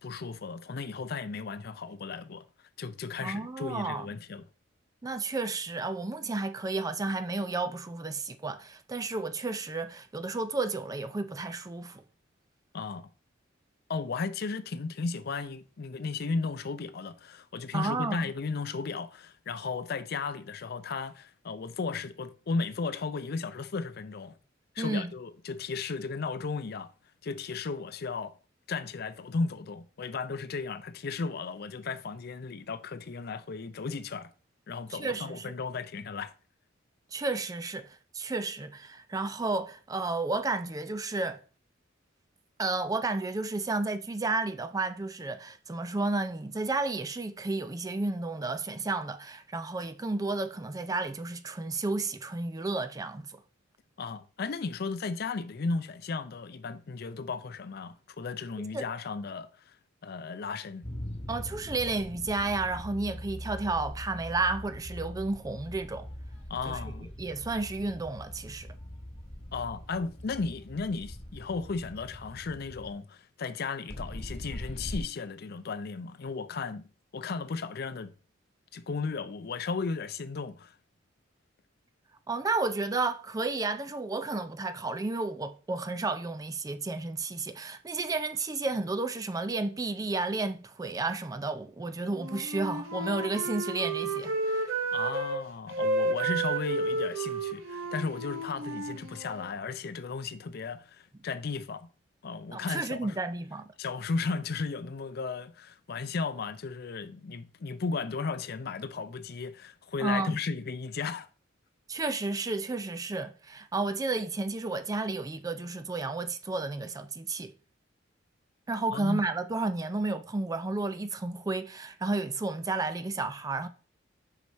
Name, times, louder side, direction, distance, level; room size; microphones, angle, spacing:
voice 1, 0.0-2.4 2.8-4.4 12.7-13.1 13.9-24.3 24.8-26.9 27.2-28.3 28.7-34.3 34.7-36.3 54.0-59.7 60.0-60.8 66.5-67.1 69.5-76.8 77.1-78.1 78.7-80.7 94.9-101.9 102.2-103.1 103.8-111.3 118.9-119.3, left 4 dB, 50° left, 0.5 m, -35 dB
voice 2, 3.2-4.1 5.0-12.0 17.7-18.3 24.8-25.1 34.9-35.5 37.1-41.4 42.6-53.4 58.6-58.8 61.3-66.1 66.7-66.8 67.2-68.7 82.3-94.8 102.5-103.6 110.0-110.4 111.9-117.5 118.7-123.7, right 3 dB, 20° right, 0.4 m, -32 dB
sound 1, 60.8-72.9 73.9-75.0, equal, 35° left, 1.5 m, -42 dB
Wind instrument woodwind instrument, 92.1-95.4 95.7-99.5, right 2 dB, 90° right, 1.2 m, -32 dB
5.7 x 4.8 x 4.0 m
head